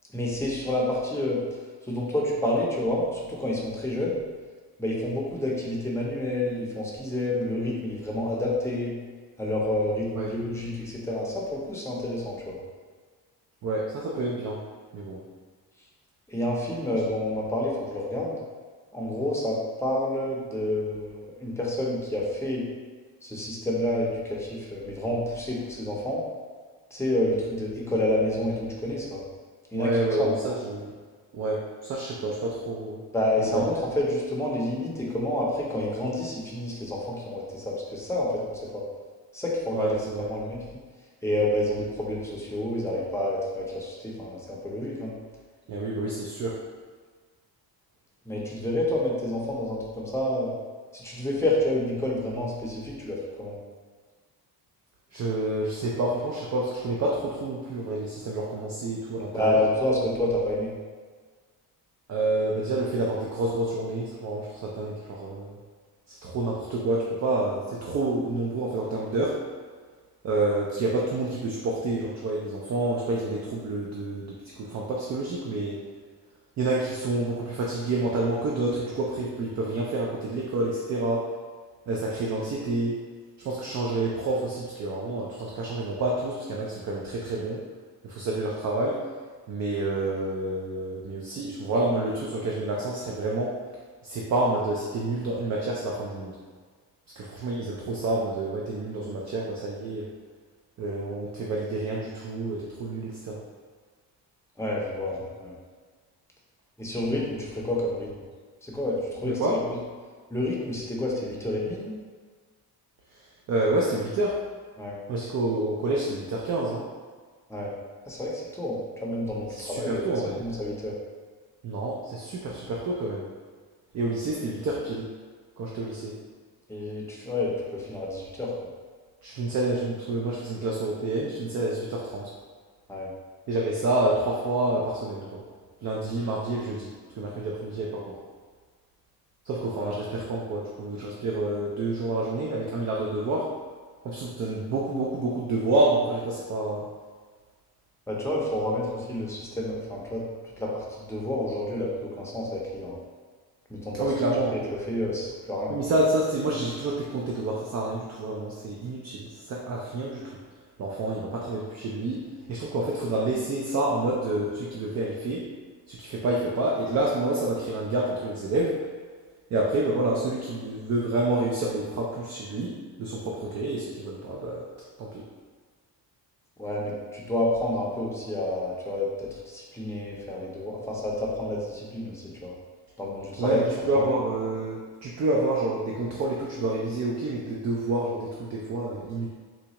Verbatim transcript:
Mais c'est sur la partie, euh, ce dont toi tu parlais, tu vois, surtout quand ils sont très jeunes, bah, ils font beaucoup d'activités manuelles, ils font ce qu'ils aiment, le rythme il est vraiment adapté à leur euh, rythme Ouais. biologique, et cetera. Ça, pour le coup, c'est intéressant, tu vois. Ouais, ça, ça peut être bien. Mais bon. Et il y a un film euh, dont on m'a parlé, il faut que je le regarde. En gros, ça parle d'une personne qui a fait ce système-là éducatif, euh, mais vraiment poussé pour ses enfants. Tu sais, euh, le truc de l'école à la maison et tout, tu connais ça. Il y en a qui Ouais, font ouais, mais ça. ça, je. Ouais, ça, je sais pas, je sais pas trop. Bah, et ça montre en fait justement les limites et comment après, quand ils grandissent, ils finissent les enfants qui ont été ça. Parce que ça, en fait, on sait pas. C'est ça qu'il faut regarder, Ouais, c'est c'est vrai. vraiment les mecs. Et euh, bah, ils ont des problèmes sociaux, ils n'arrivent pas à être avec la société, enfin, c'est un peu logique, hein. Et oui, bah oui, c'est sûr. Mais tu te verrais, toi, mettre tes enfants dans un truc comme ça. euh, Si tu devais faire, tu vois, une école vraiment spécifique, tu la ferais comment? Je, je sais pas, franchement, je sais pas, parce que je connais pas trop trop non plus, ouais, les systèmes genre commencer et tout à l'intérieur. Bah, toi, ce que toi, t'as pas aimé. Euh, bah déjà, le fait d'avoir des grosses grosses journées, c'est vraiment, je trouve ça dingue. Genre, euh, c'est trop n'importe quoi, tu peux pas, c'est trop nombreux en fait en termes d'heures. Euh, parce qu'il n'y a pas tout le monde qui peut supporter, donc tu vois, il y a des enfants, je sais pas, ils ont des troubles de, de psycho, enfin pas psychologiques, mais il y en a qui sont beaucoup plus fatigués mentalement que d'autres, et du coup après ils peuvent rien faire à côté de l'école, et cetera. Euh, ça crée de l'anxiété. Je pense que je changerais les profs aussi, parce que vraiment, tout en tout cas, changer, bon, pas tous, parce qu'il y en a qui sont quand même très très bons, il faut saluer leur travail, mais, euh, mais aussi, je- voilà, moi, le truc sur lequel je mets l'accent, c'est vraiment, c'est pas en mode si t'es nul dans une matière, c'est la fin du monde. Parce que franchement, ils aiment trop ça, en mode ouais, t'es nul dans une matière, bah, ça y est, euh, on te fait valider rien du tout, euh, t'es trop nul, et cetera. Ouais, je vois. Ouais. Et sur le rythme, tu ferais quoi comme rythme? C'est quoi? Tu trouvais De que c'était quoi? le rythme, c'était quoi? C'était huit heures trente? Euh, ouais, c'était huit heures. Ouais. Moi, jusqu'au au collège, c'était huit heures quinze. Hein. Ouais. Ah, c'est vrai que c'est tôt, hein. Tu vois, même dans mon C'est travail, super tôt en ça fait. commence à huit heures. Non, c'est super super tôt quand même. Et au lycée, c'était huit heures pile, quand j'étais au lycée. Et tu, ouais, tu peux finir à dix-huit heures, quoi. Je finissais, je, moi, je faisais une classe européenne, je finissais à dix-huit heures trente. Ouais. Et j'avais ça euh, trois fois euh, par semaine, quoi. Lundi, mardi et jeudi. Parce que mercredi après-midi, il n'y avait pas cours. Sauf qu'au enfin, je respire quand quoi. Du coup, je respire euh, deux jours à la journée avec un milliard de devoirs. En plus, on te donne beaucoup, beaucoup, beaucoup de devoirs. Donc, ouais, c'est pas. Bah, tu vois, il faut remettre aussi le système, enfin, tu vois, toute la partie devoir aujourd'hui, elle n'a plus aucun sens avec l'I A. Tu mets ton Ah oui, perso, tu clairement. te le fais, euh, ça sert plus à rien. Mais ça, ça c'est, moi j'ai toujours été contre les devoirs, ça sert à rien du tout, vraiment, c'est inutile, ça sert à rien du tout. L'enfant, il va pas travailler depuis chez lui, et je trouve qu'en fait, il faudra laisser ça en mode euh, celui qui veut faire, il fait, celui qui fait pas, il fait pas, et là, à ce moment-là, ça va créer un gap entre les élèves, et après, ben voilà, celui qui veut vraiment réussir, ben, il fera plus chez lui, de son propre gré, et ceux qui veulent pas, ben, tant pis. Ouais, mais tu dois apprendre un peu aussi à, tu vois, être discipliné, faire les devoirs. Enfin, ça va t'apprendre la discipline aussi, tu vois. Dans le monde du travail, Ouais, tu peux surtout. avoir, euh, tu peux avoir genre des contrôles et tout, tu dois réviser, ok, mais des devoirs, genre des trucs des fois, euh, limite.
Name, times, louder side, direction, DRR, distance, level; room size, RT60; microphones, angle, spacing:
voice 1, 0.1-1.4 1.8-4.2 4.8-9.0 9.4-12.6 16.3-18.4 18.9-22.7 23.2-26.2 26.9-29.2 29.7-29.9 30.2-30.6 33.1-38.8 39.3-40.0 40.3-40.6 41.2-45.1 48.3-50.5 50.9-53.6 59.3-60.7 104.6-105.6 106.8-108.1 108.6-109.8 110.3-112.0 114.8-115.0 117.5-117.7 118.1-120.0 120.4-120.9 126.7-128.7 132.9-133.1 139.8-139.9 148.1-150.3 150.6-153.0 153.7-154.1 154.5-154.6 154.9-155.7 176.6-182.5 183.0-183.6 183.9-184.0, left 1 dB, 5° left, -4 dB, 0.6 m, -29 dB
voice 2, 13.6-14.6 14.9-15.2 16.9-17.0 29.7-30.9 31.3-33.0 33.4-33.6 39.7-40.3 45.7-46.6 55.1-59.6 62.1-65.6 66.1-69.4 70.2-75.8 76.6-81.3 81.9-83.0 83.4-87.6 88.0-89.0 89.5-93.6 94.0-96.4 97.2-100.1 100.8-103.4 109.2-109.6 113.1-114.4 115.1-116.8 119.5-120.4 121.6-123.3 123.9-125.1 125.6-126.2 129.2-132.3 133.5-135.4 135.8-138.2 139.4-143.5 144.0-146.9 154.0-154.5 155.7-160.4 160.8-165.5 165.9-168.8 169.5-174.6 175.0-175.2 183.4-189.3, right 2 dB, 45° right, -2 dB, 0.5 m, -28 dB
4.0 x 2.3 x 2.9 m, 1.5 s
cardioid pair, 120°, 39 cm